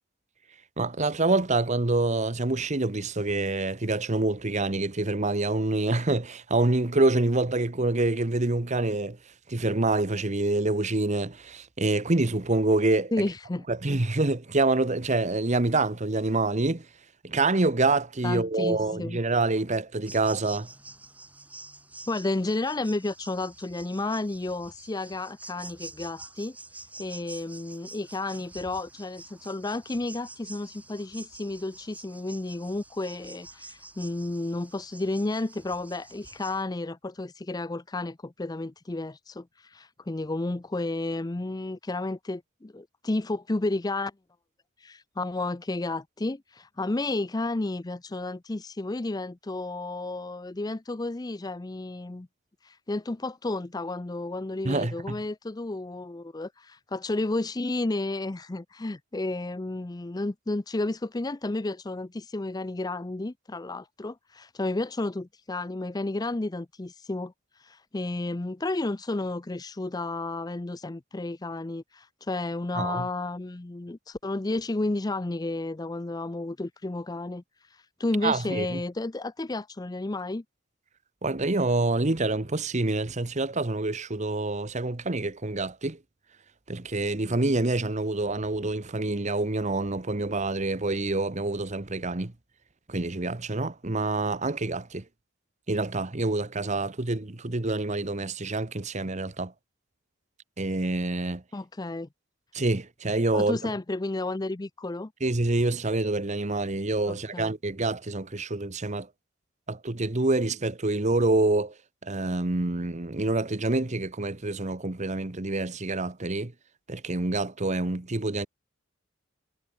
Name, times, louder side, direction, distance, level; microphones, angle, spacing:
voice 1, 0.8-9.2 9.5-13.2 13.7-16.9 17.2-20.7 54.6-55.2 72.7-73.0 78.2-78.8 81.2-86.0 86.7-92.3 92.9-95.0 95.7-99.5 100.6-101.4 102.5-103.6 105.2-109.1 109.7-111.7 112.0-116.5 116.9-118.5, right 2 dB, 35° right, 1.1 m, -26 dB
voice 2, 13.1-13.6 18.2-19.2 22.1-26.6 27.0-44.1 44.8-52.3 52.6-67.3 67.6-77.4 78.0-80.4 101.5-102.1 103.3-105.1 107.1-107.5, left 2 dB, 20° left, 0.5 m, -32 dB
sound 1, 20.1-36.6, right 2 dB, 5° right, 2.1 m, -47 dB
head